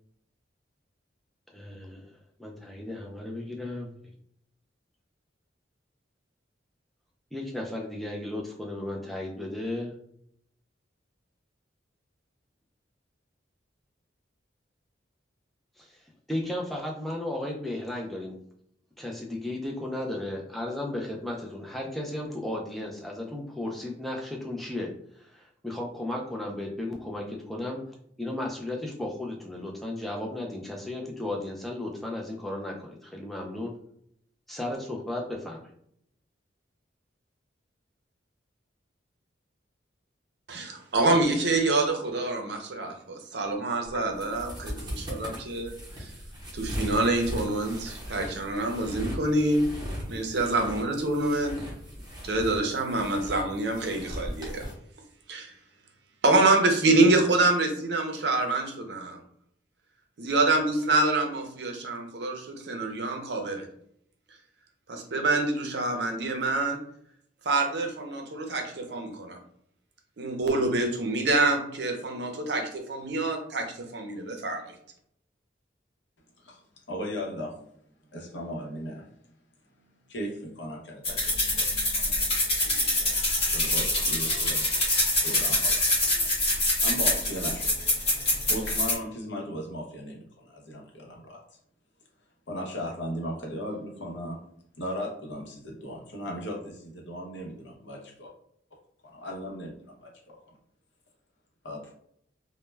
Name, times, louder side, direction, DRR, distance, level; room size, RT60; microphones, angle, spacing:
voice 1, 1.5-3.9 7.3-9.9 15.8-18.4 19.0-24.9 25.1-27.8 28.2-33.7 34.5-35.7, left 1 dB, ahead, -1 dB, 0.3 m, -35 dB
voice 2, 40.5-46.1 46.5-49.7 50.1-51.6 52.2-54.6 55.3-55.5 56.2-59.2 60.2-63.7 64.9-66.8 67.5-69.4 70.2-74.7, right 2 dB, 60° right, 3 dB, 0.5 m, -26 dB
sound 1, 43.8-54.7, equal, 20° right, 0.7 m, -38 dB
voice 3, 76.9-77.6 78.1-79.1 79.7-82.0 83.4-84.7 85.2-85.9 86.8-87.7 88.5-91.4 92.5-94.4 94.8-98.3 99.0-100.4 101.6-101.9, equal, 70° left, -1 dB, 0.7 m, -37 dB
sound 2, 81.0-88.9, left 1 dB, 30° left, 1.0 m, -25 dB
2.1 x 2.1 x 3.2 m, 0.69 s
head